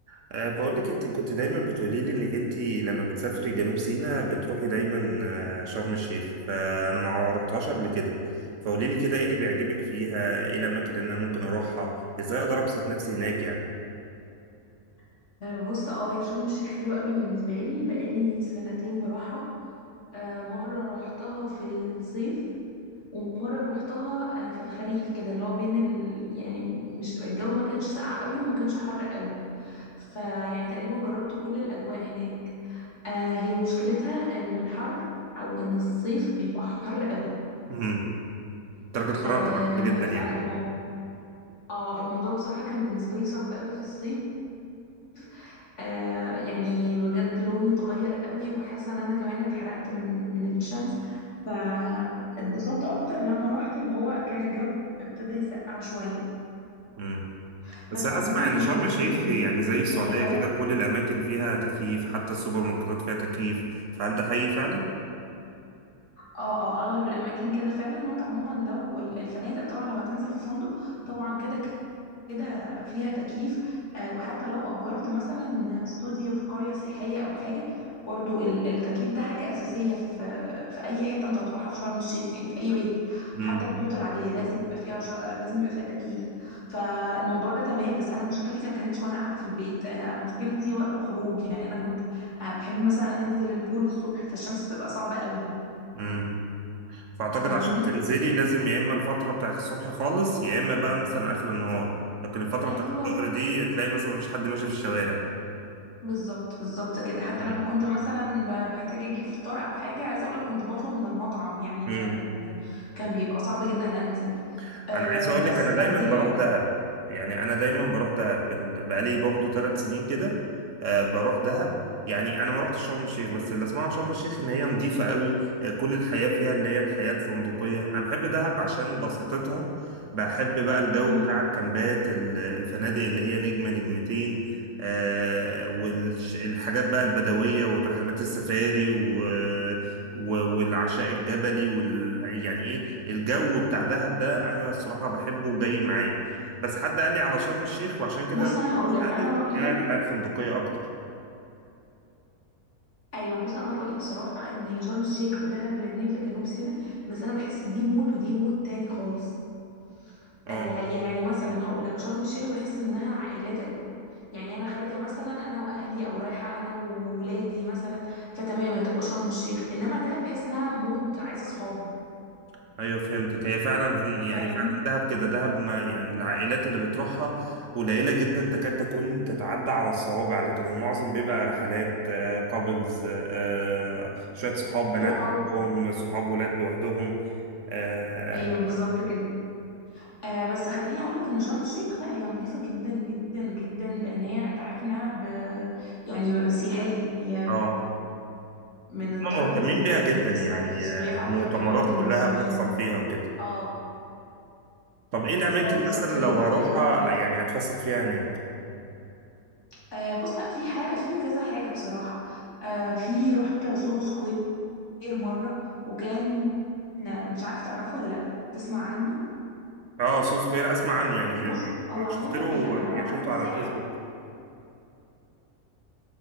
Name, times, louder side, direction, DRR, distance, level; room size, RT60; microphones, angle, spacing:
voice 1, 0.1-8.1 8.6-13.6 37.7-38.0 38.9-40.3 57.0-57.2 57.9-63.6 64.0-64.9 83.3-83.7 95.9-96.3 96.9-97.7 97.9-101.9 102.2-105.2 107.4-107.6 111.9-112.2 114.6-116.6 117.1-120.3 120.8-121.7 122.1-129.7 130.1-148.5 149.0-149.3 149.5-150.7 160.5-160.7 172.8-185.1 185.5-187.1 187.7-188.5 197.5-197.7 199.2-203.2 205.1-208.3 220.0-221.6 221.9-222.1 222.3-223.8, right 3 dB, 60° right, 0 dB, 1.1 m, -27 dB
voice 2, 15.4-19.4 20.1-22.4 23.1-29.3 29.6-32.3 32.6-35.1 35.3-37.3 39.2-40.7 41.7-44.2 45.1-52.1 52.4-56.2 57.6-59.5 59.9-60.4 66.3-71.7 72.3-95.5 97.4-97.9 102.6-103.2 106.0-112.1 112.4-114.6 114.9-116.4 131.0-131.3 148.3-149.7 153.1-159.3 160.0-160.1 160.5-163.8 164.3-171.9 174.3-174.8 185.0-185.4 188.3-189.3 189.9-197.5 198.9-202.5 203.4-203.7 205.6-207.1 209.9-214.4 215.0-216.5 217.0-218.2 218.5-219.2 221.4-223.7, left 2 dB, 50° left, -8 dB, 2.2 m, -30 dB
7.0 x 6.5 x 4.0 m, 2.7 s
omnidirectional pair, 1.6 m